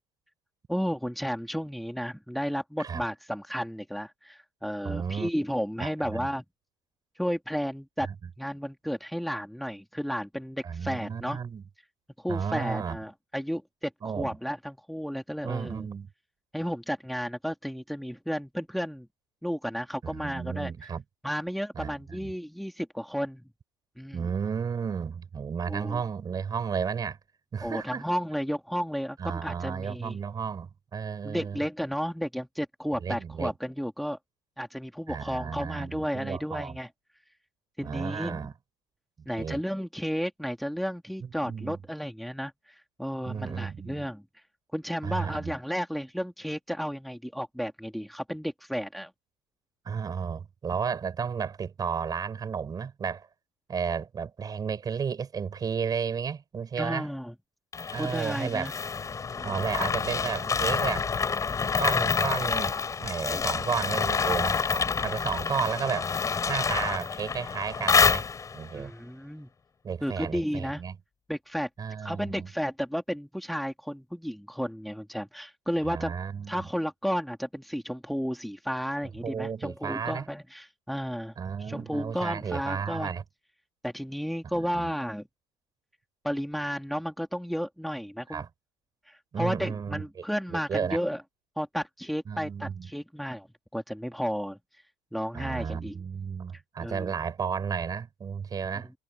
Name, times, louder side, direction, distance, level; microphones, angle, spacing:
voice 1, 0.7-6.4 7.2-8.1 8.4-11.4 12.2-13.9 14.2-15.9 16.5-19.1 19.4-20.9 21.2-23.4 24.0-24.3 25.7-26.0 27.6-30.2 31.2-34.2 34.6-36.9 37.8-38.5 39.3-44.2 44.7-49.1 56.8-57.3 58.0-58.7 59.4-59.6 68.7-69.5 70.0-70.8 71.3-71.7 72.0-76.1 76.5-81.3 81.6-83.1 83.8-85.2 86.2-88.4 89.1-91.2 91.6-93.5 93.7-94.6 95.1-96.0 96.5-97.1 98.7-98.9, equal, ahead, 3.6 m, -33 dB
voice 2, 4.8-5.3 5.8-6.3 8.1-8.2 10.6-11.6 12.3-13.0 14.0-14.3 15.4-16.1 20.0-21.0 21.7-22.3 24.1-27.2 27.5-28.1 29.2-31.6 33.0-33.5 35.1-36.8 37.8-38.5 39.4-39.6 41.2-41.8 43.3-44.0 45.0-45.5 49.8-53.3 53.7-57.1 57.9-58.7 59.4-61.1 61.8-62.7 63.0-66.1 66.5-68.2 68.5-68.9 69.8-71.0 71.8-72.5 75.8-76.7 79.2-80.3 81.4-83.2 84.5-84.9 88.3-88.5 89.3-90.2 90.5-91.0 92.3-92.9 95.3-98.9, right 6 dB, 35° right, 6.3 m, -33 dB
sound 1, 57.7-68.7, left 5 dB, 30° left, 4.7 m, -28 dB
hypercardioid pair, 85°, 12 cm